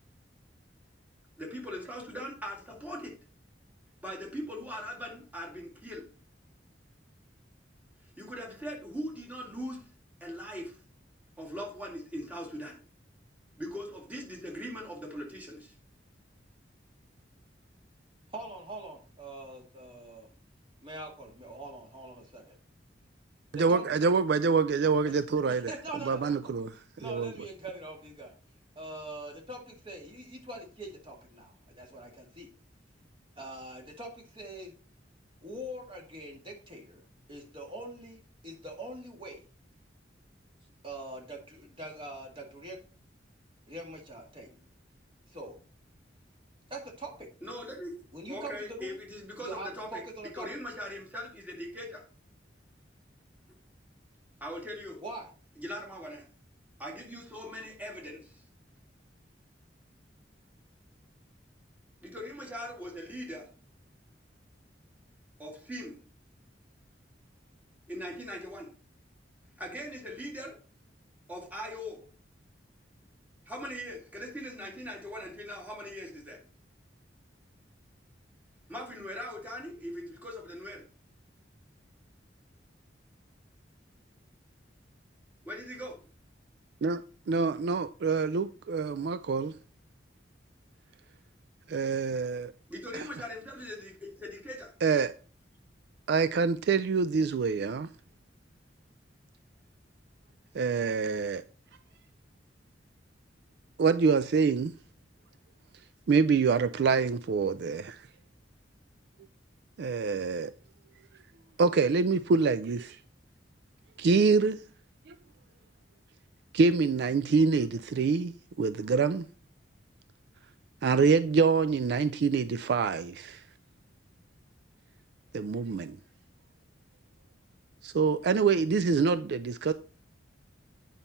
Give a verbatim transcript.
The people in South Sudan are supported by the people who are, are being killed. You could have said, who did not lose a life of loved ones in South Sudan because of this disagreement of the politicians? Hold on, hold on. Uh, uh, may I call? Hold on, hold on a second. Jawak, jawak, jawak, jawak, jawak, right? No, no, no. No, let me cut it off this guy. Uh, the topic says, you, you try to change the topic now. That's what I can see. Uh, the topic says, war against dictator is the only is the only way. Uh, Doctor Doctor Riek Machar take. So that's the topic. No, let me. When you okay, the, if it is because of the topic, because Riek Machar himself is a dictator. I will tell you why. I give you so many evidence. Doctor Riek Machar was a leader of S I M in nineteen ninety-one. Again, is a leader of I O. How many years? Palestine is nineteen ninety-one until now. How many years is that? Mafi Nwera Utani, if it's because of the Nuer. Where did he go? No, no, no. Uh, look, uh, Michael. Uh, uh, I can tell you this way, huh? Uh, what you are saying, maybe you are applying for the... Uh, okay, let me put like this. Kir came in nineteen eighty-three with Garang, and Riek joined in nineteen eighty-five, the movement. So anyway, this is not the discuss.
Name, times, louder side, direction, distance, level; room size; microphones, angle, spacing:
voice 1, 1.4-3.2 4.0-6.1 8.2-9.9 10.2-10.8 11.4-12.8 13.6-15.7 47.4-48.0 48.3-50.0 50.3-52.0 54.4-55.0 55.6-56.3 56.8-58.4 62.0-63.5 65.4-66.0 67.9-68.7 69.6-70.6 71.3-72.1 73.5-76.4 78.7-80.9 85.4-86.1 92.7-94.7, equal, 10° right, 2.1 m, -40 dB
voice 2, 18.3-20.3 20.8-22.6 23.5-24.0 25.1-25.2 25.5-26.7 27.0-28.3 28.8-32.5 33.4-34.7 35.4-37.0 37.3-39.4 40.8-42.8 43.7-44.6 45.3-45.6 46.7-47.3 48.1-49.0 49.4-50.5 55.0-55.3, right 1 dB, 30° right, 2.2 m, -43 dB
voice 3, 23.5-25.7 26.1-26.7 27.0-27.3 86.8-87.0 87.3-89.5 91.7-92.5 94.8-95.1 96.1-97.9 100.5-101.4 103.8-104.7 106.1-108.0 109.8-110.5 111.6-113.0 114.0-114.6 115.1-115.2 116.5-119.3 120.8-123.4 125.3-126.0 127.8-129.7, right 5 dB, 60° right, 0.4 m, -26 dB
9.0 x 5.5 x 4.3 m
head